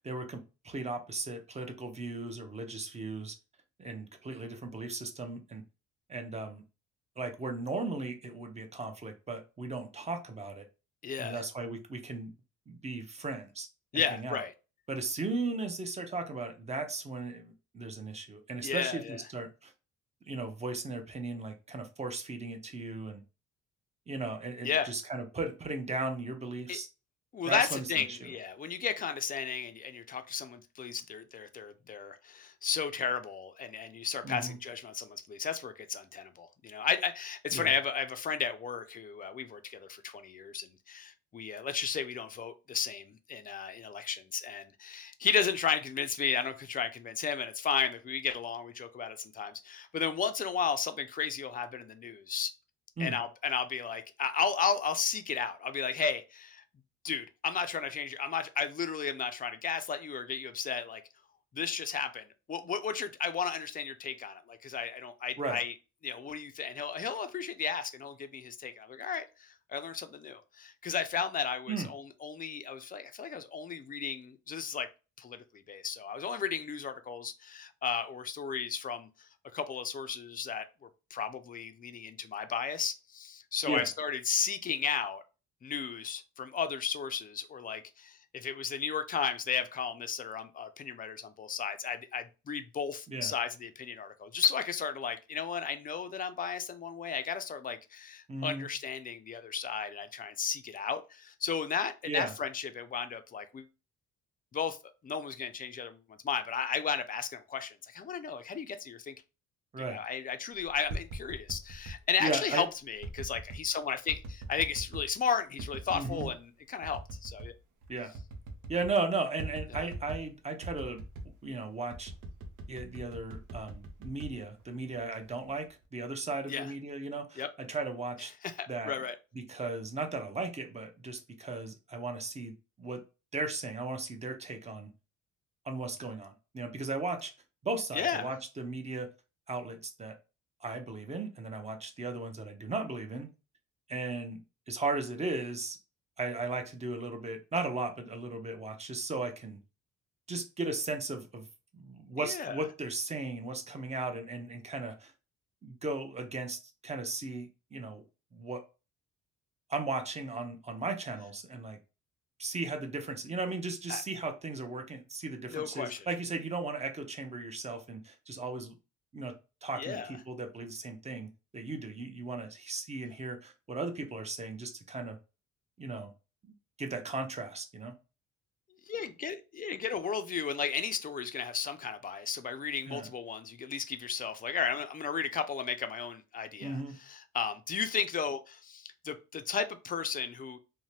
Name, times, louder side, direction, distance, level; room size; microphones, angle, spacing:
voice 1, 0.0-3.3 3.8-5.6 6.1-6.6 7.2-10.6 11.2-12.3 12.7-13.7 13.9-14.4 14.9-19.7 20.3-23.2 24.1-26.9 27.4-28.3 34.2-34.6 37.5-37.7 53.0-53.2 65.4-65.6 71.7-71.9 83.7-83.9 93.1-93.3 98.3-98.7 102.1-102.3 109.7-110.0 112.2-112.6 115.9-116.3 117.9-118.1 118.7-121.0 121.4-122.1 122.7-128.3 128.7-128.9 129.3-132.5 132.8-133.0 133.3-134.9 135.7-137.3 137.6-139.1 139.5-140.1 140.6-143.3 143.9-144.4 144.7-145.8 146.2-149.6 150.3-151.5 151.7-155.1 155.6-158.0 158.3-158.6 159.7-161.8 162.4-168.7 169.1-169.3 169.6-175.2 175.8-176.1 176.8-177.9 182.9-183.1 186.6-187.0, right 3 dB, 20° right, 0.6 m, -36 dB
voice 2, 11.0-11.4 13.9-14.5 18.6-19.2 24.6-24.9 26.7-26.8 27.3-52.5 53.0-56.6 57.0-61.0 61.5-62.2 62.5-65.7 66.0-69.2 69.7-74.9 75.2-79.1 79.5-80.6 81.1-85.2 85.6-103.6 104.5-104.8 105.0-106.0 106.2-109.1 109.9-117.5 119.7-119.8 126.5-126.7 127.4-127.5 128.6-129.1 137.9-138.3 152.2-152.6 163.9-164.0 165.5-166.0 169.8-170.1 178.9-186.8 187.1-190.6, left 7 dB, 30° left, 0.4 m, -34 dB
sound 1, 110.7-112.0 113.0-113.6 114.1-115.1 115.6-116.4 116.8-117.6 117.8-117.9 118.2-119.0 119.4-120.3 120.6-121.4 121.9-125.0 125.4-125.8, right 2 dB, 80° right, 0.6 m, -42 dB
2.7 x 2.1 x 3.1 m
cardioid pair, 90°, 30 cm